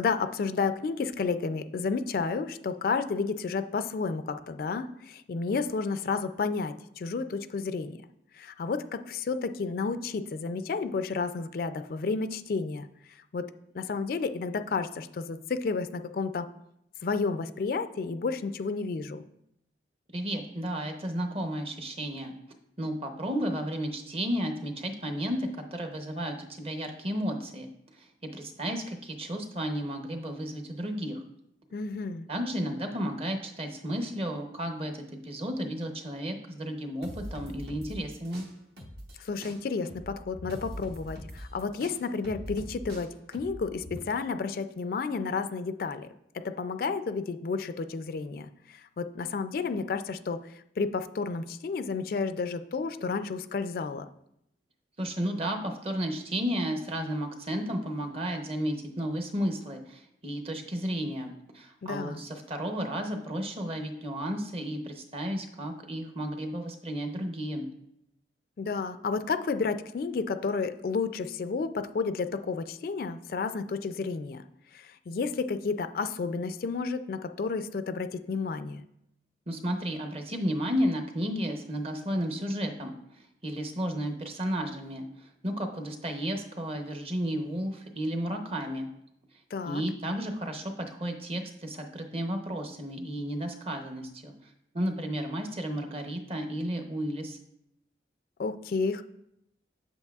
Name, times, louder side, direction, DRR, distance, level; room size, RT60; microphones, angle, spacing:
voice 1, 0.0-8.0 8.3-12.9 13.3-13.5 13.7-16.5 17.0-19.2 31.7-32.3 39.2-46.1 46.3-50.5 50.8-54.1 61.8-62.2 68.6-74.4 74.7-78.8 89.5-89.8 98.4-99.0, left 4 dB, 55° left, 10 dB, 0.3 m, -31 dB
voice 2, 20.1-22.3 22.8-27.7 27.9-31.2 32.3-38.5 55.0-67.7 79.5-88.9 89.6-97.4, equal, 35° right, 5 dB, 0.8 m, -33 dB
sound 1, 37.0-39.1 39.4-44.0, equal, 65° right, 1.0 m, -42 dB
8.0 x 7.5 x 2.3 m, 0.78 s
head